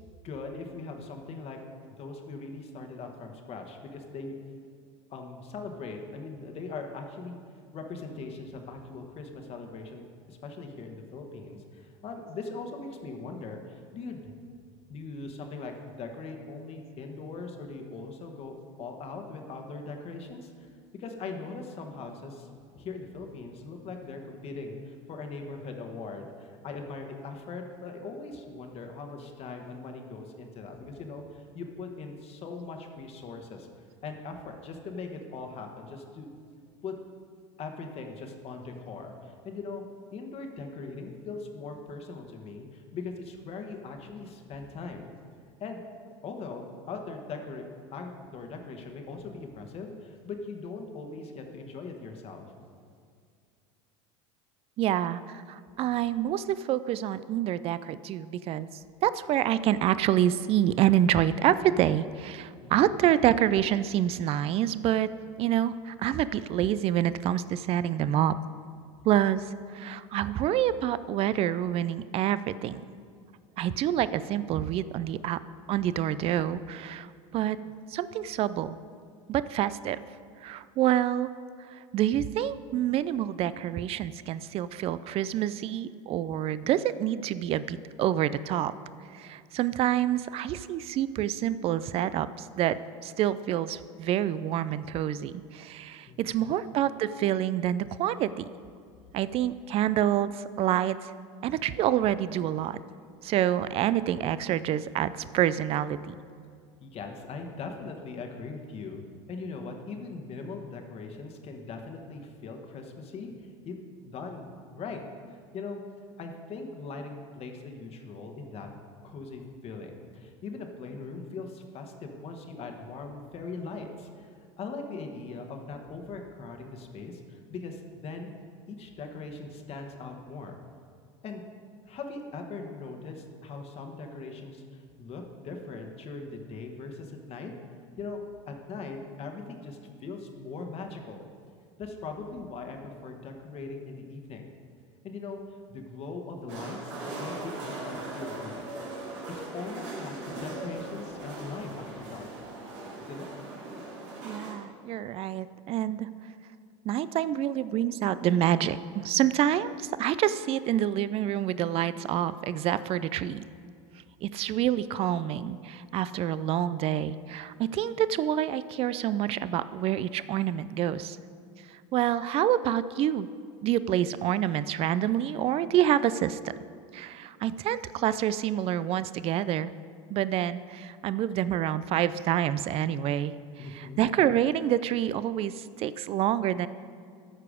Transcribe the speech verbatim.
good if we have something like those we really started out from scratch, because they um, celebrate. I mean, they are actually representations of actual Christmas celebration, especially here in the Philippines. Um, this also makes me wonder: Do you do you something like decorate only indoors, or do you also go all out with outdoor decorations? Because I noticed some houses here in the Philippines look like they're competing for a neighborhood award. I admire the effort, but I always wonder how much time and money goes into that, because you know you put in so much resources and effort just to make it all happen, just to put everything just on decor. And you know, indoor decorating feels more personal to me because it's where you actually spend time. And although outdoor, decora- outdoor decoration may also be impressive, but you don't always get to enjoy it yourself. Yeah, I mostly focus on indoor decor too because that's where I can actually see and enjoy it every day. Outdoor decoration seems nice, but you know, I'm a bit lazy when it comes to setting them up. Plus, I worry about weather ruining everything. I do like a simple wreath on the out- on the door though, but something subtle but festive. Well, do you think minimal decorations can still feel Christmassy, or does it need to be a bit over the top? Sometimes I see super simple setups that still feels very warm and cozy. It's more about the feeling than the quantity. I think candles, lights, and a tree already do a lot. So anything extra just adds personality. Yes, I definitely agree with you. And you know what? Even minimal decorations can definitely feel Christmassy if done right. You know, I think lighting plays a huge role in that cozy feeling. Even a plain room feels festive once you add warm fairy lights. I like the idea of not overcrowding the space because then each decoration stands out more. And have you ever noticed how some decorations look different during the day versus at night? You know, at night, everything just feels more magical. That's probably why I prefer decorating in the evening. And you know, the glow of the lights make it feel bright. It's almost like the decorations have life after dark, isn't it? Yeah, you're right. And nighttime really brings out the magic. Sometimes I just sit in the living room with the lights off, except for the tree. It's really calming after a long day. I think that's why I care so much about where each ornament goes. Well, how about you? Do you place ornaments randomly or do you have a system? I tend to cluster similar ones together, but then I move them around five times anyway. Decorating the tree always takes longer than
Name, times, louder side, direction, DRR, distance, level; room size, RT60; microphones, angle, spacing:
voice 1, 0.2-1.6 2.0-4.4 5.1-7.4 7.7-14.3 14.9-20.7 20.9-22.5 22.7-33.7 34.0-36.3 36.8-37.0 37.6-39.8 40.1-45.1 45.6-45.8 46.2-47.6 47.9-52.5 62.6-63.0 96.1-96.6 106.8-109.0 109.3-113.3 113.6-115.0 115.3-115.8 116.2-118.7 119.0-124.3 124.6-128.3 128.7-130.6 131.2-131.4 131.9-137.5 138.0-138.2 138.5-141.3 141.8-144.5 145.0-148.7 149.0-152.3 153.0-153.3 183.6-184.0, left 4 dB, 40° left, 4 dB, 1.3 m, -40 dB
voice 2, 54.8-58.7 59.0-65.1 65.4-68.3 69.1-69.5 69.7-72.8 73.6-75.4 75.7-77.1 77.3-78.8 79.3-80.0 80.4-81.3 81.7-88.7 89.1-98.5 99.1-101.1 101.4-102.8 103.2-106.2 154.2-156.1 156.9-163.4 164.2-171.2 171.7-173.3 173.6-176.4 176.9-179.7 180.1-186.7, right 11 dB, 40° right, 15 dB, 0.4 m, -27 dB
sound 1, 146.5-154.5, right 2 dB, 80° right, 2.4 m, -39 dB
13.5 x 4.8 x 5.0 m, 2.3 s
supercardioid pair, 105°, 16 cm